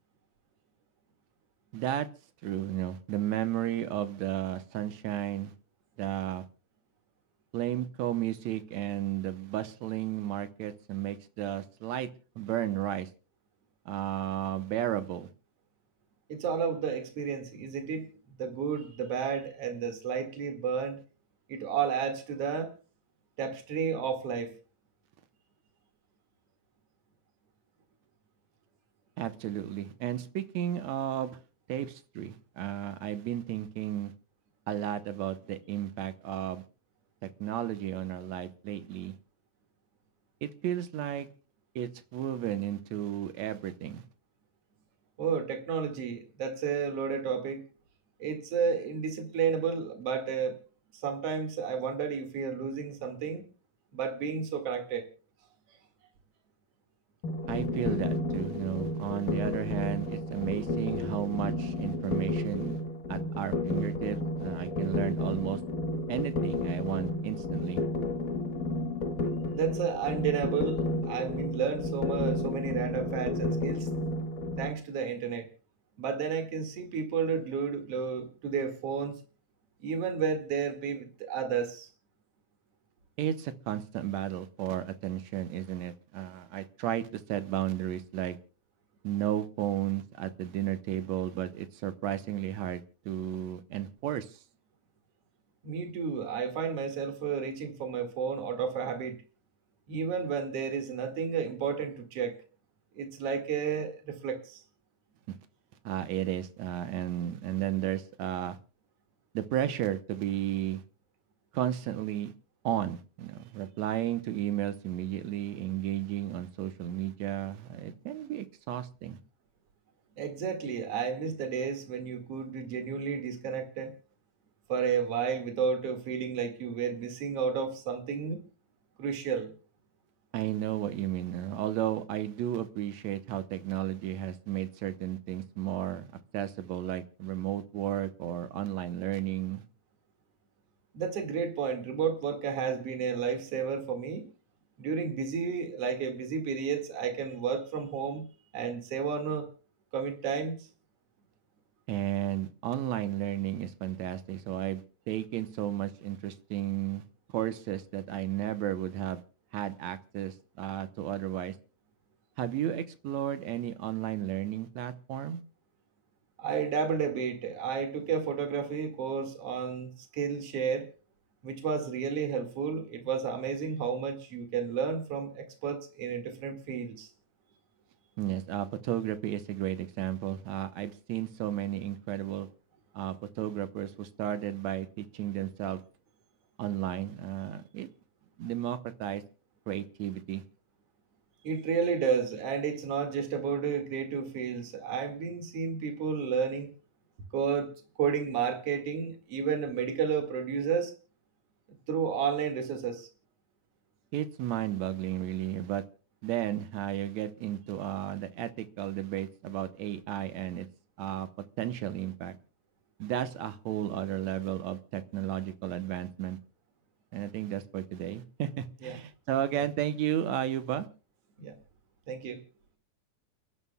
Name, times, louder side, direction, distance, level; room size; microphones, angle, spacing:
voice 1, 1.7-2.1 2.4-5.5 6.0-6.4 7.5-12.1 12.4-13.1 13.9-15.3 29.2-31.4 31.7-34.1 34.7-36.6 37.2-39.2 40.4-41.3 41.8-44.0 57.5-62.8 63.1-65.6 66.1-67.8 83.2-88.4 89.0-94.4 105.3-105.4 105.9-108.6 109.3-110.8 111.5-112.3 112.6-119.2 130.3-139.6 151.9-157.0 157.3-159.2 159.5-161.6 162.4-165.4 178.2-182.5 182.9-185.8 186.6-187.9 188.4-189.2 189.7-190.4 204.1-205.8 206.2-210.7 211.0-211.3 211.6-212.4 213.0-216.4 217.1-220.9, right 12 dB, 75° right, 2.0 m, -33 dB
voice 2, 16.3-21.0 21.5-22.7 23.4-24.5 45.2-47.6 48.2-50.6 50.9-53.4 53.9-55.1 69.5-73.9 74.6-75.5 76.0-79.1 79.8-81.9 95.6-99.2 99.9-102.4 102.9-104.6 120.2-123.9 124.7-128.4 129.0-129.5 140.9-144.2 144.8-148.2 148.5-149.5 149.9-150.7 166.4-170.9 171.4-177.1 191.4-196.7 197.3-197.7 198.0-200.9 201.9-203.1 218.8-219.0 219.5-219.6 221.4-221.6 222.1-222.4, right 6 dB, 55° right, 2.8 m, -32 dB
sound 1, 57.2-74.7, left 2 dB, 60° left, 0.9 m, -32 dB
29.5 x 11.0 x 2.2 m
omnidirectional pair, 3.5 m